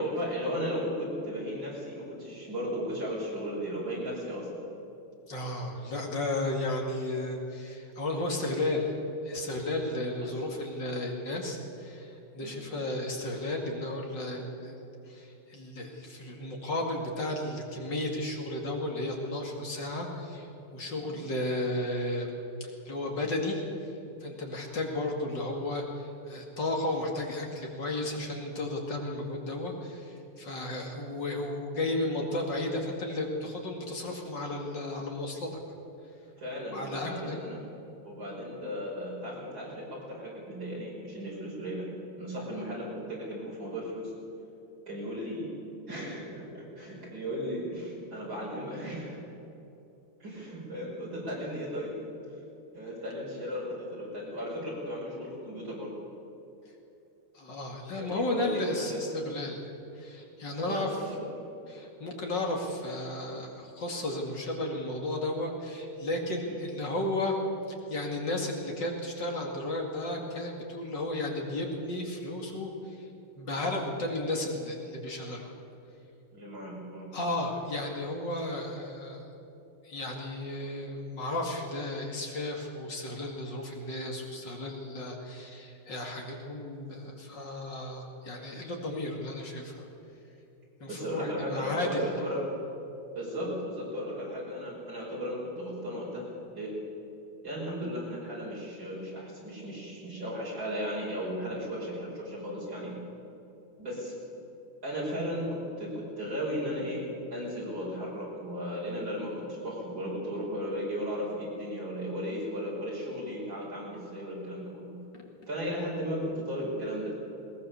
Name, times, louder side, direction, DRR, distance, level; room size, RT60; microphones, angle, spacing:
voice 1, 0.0-4.5 10.2-10.4 12.4-12.6 21.1-21.2 36.4-37.6 38.0-41.9 42.2-44.1 44.9-45.5 45.9-49.2 50.2-51.9 52.2-52.4 52.7-55.9 57.9-59.0 60.5-61.5 66.4-66.6 76.3-77.2 90.9-92.4 93.2-96.7 97.4-103.0 103.8-104.2 104.8-107.0 107.3-114.9 115.5-117.1, equal, 60° right, -6 dB, 6.0 m, -35 dB
voice 2, 5.3-8.9 9.2-14.8 15.1-22.3 22.6-23.6 24.2-35.6 36.7-37.4 57.3-59.6 60.0-60.9 61.7-67.4 67.9-73.0 73.3-75.5 77.1-79.2 79.8-89.9 90.8-92.1, left 1 dB, 55° left, 0 dB, 2.9 m, -33 dB
20.5 x 20.0 x 7.1 m, 2.9 s
omnidirectional pair, 2.4 m